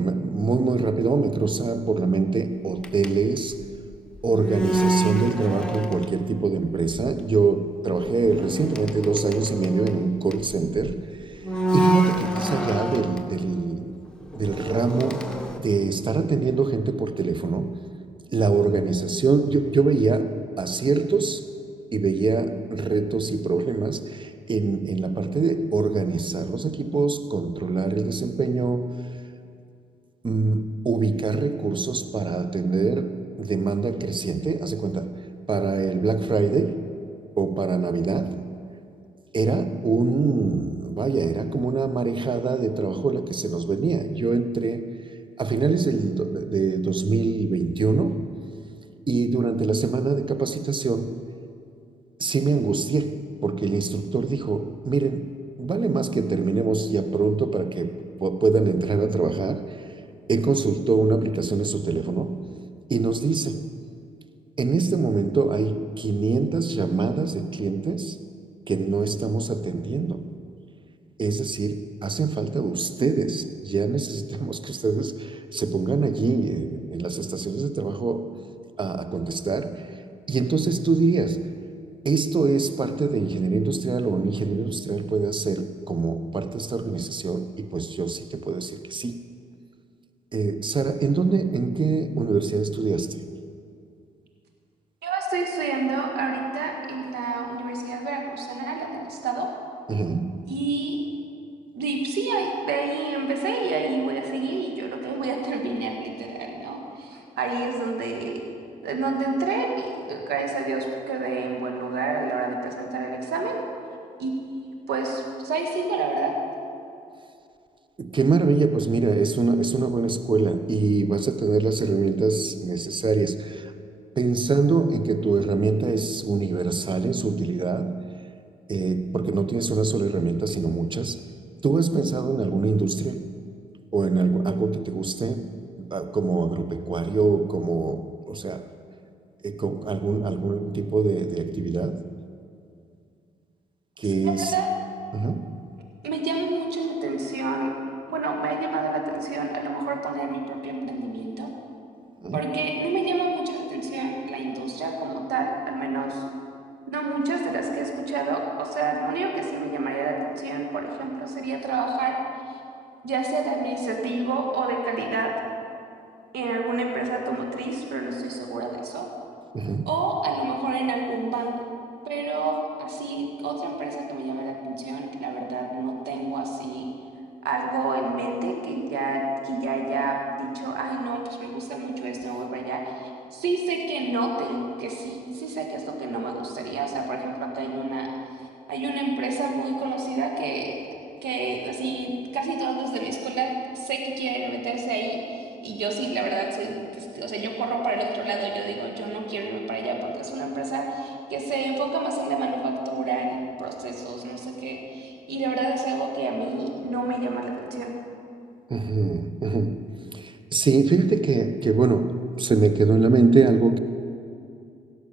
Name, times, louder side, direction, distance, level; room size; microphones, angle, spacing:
voice 1, 0.0-3.5 4.2-11.0 11.7-14.0 14.3-17.8 18.3-21.4 21.9-29.0 30.2-35.2 35.5-36.9 37.4-38.5 39.3-44.9 45.4-48.3 49.1-51.2 52.2-59.7 60.3-62.5 62.9-63.7 64.6-68.2 68.7-70.3 71.2-78.4 78.8-79.9 80.3-81.6 82.0-89.2 90.3-93.2 99.9-100.5 118.0-123.7 124.2-128.1 128.7-131.2 131.6-133.3 133.9-135.5 135.8-138.7 139.4-142.1 144.0-144.5 145.1-145.6 152.2-152.4 169.5-169.9 208.7-209.9 210.1-213.8, right 4 dB, 25° right, 0.7 m, -24 dB
sound 1, 2.8-6.5 6.7-7.1 7.8-10.9 11.4-13.3 13.9-15.6, right 1 dB, 5° left, 1.2 m, -27 dB
voice 2, 95.0-99.5 100.4-101.0 101.7-108.5 108.8-113.6 114.2-116.4 144.0-144.7 146.0-147.7 148.1-151.5 152.3-156.2 156.9-162.2 162.5-162.6 163.0-165.3 166.3-169.1 169.9-171.6 172.1-176.9 177.4-188.1 188.4-190.8 191.2-207.9, right 3 dB, 65° right, 1.7 m, -28 dB
16.5 x 5.9 x 6.9 m
hypercardioid pair, 45°, 18 cm